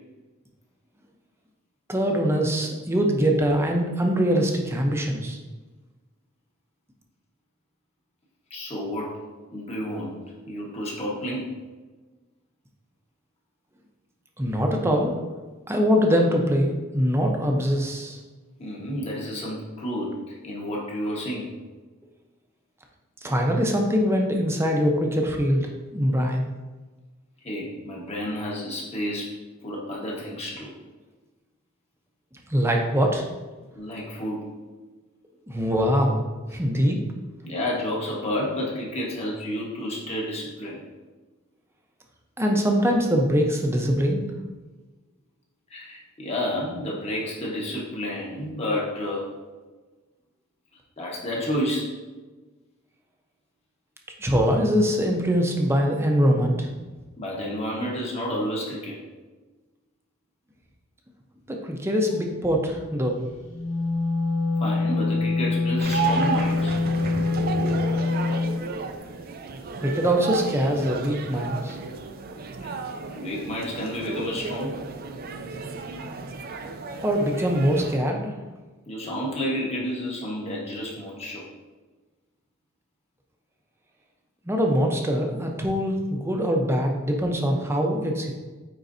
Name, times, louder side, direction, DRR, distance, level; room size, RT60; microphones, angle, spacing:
voice 1, 1.9-5.4 14.4-15.1 15.7-18.2 23.2-26.4 32.5-33.2 35.5-36.2 36.5-37.0 42.4-44.3 54.2-56.7 61.5-63.2 69.8-71.8 77.0-78.3 84.5-88.3, equal, 10° right, 1 dB, 0.7 m, -23 dB
voice 2, 8.5-9.2 9.5-10.2 10.5-11.5 18.6-21.5 27.4-29.3 29.6-30.7 33.7-34.5 37.4-40.8 45.7-49.3 51.0-52.0 57.2-59.0 64.6-66.8 72.6-72.8 73.1-74.7 78.9-81.4, equal, 30° left, -4 dB, 1.3 m, -30 dB
Wind instrument woodwind instrument, 63.4-68.6, left 3 dB, 80° left, 1.0 m, -25 dB
sound 1, 65.8-78.0, right 4 dB, 45° right, 0.5 m, -32 dB
9.1 x 3.9 x 2.7 m, 1.3 s
head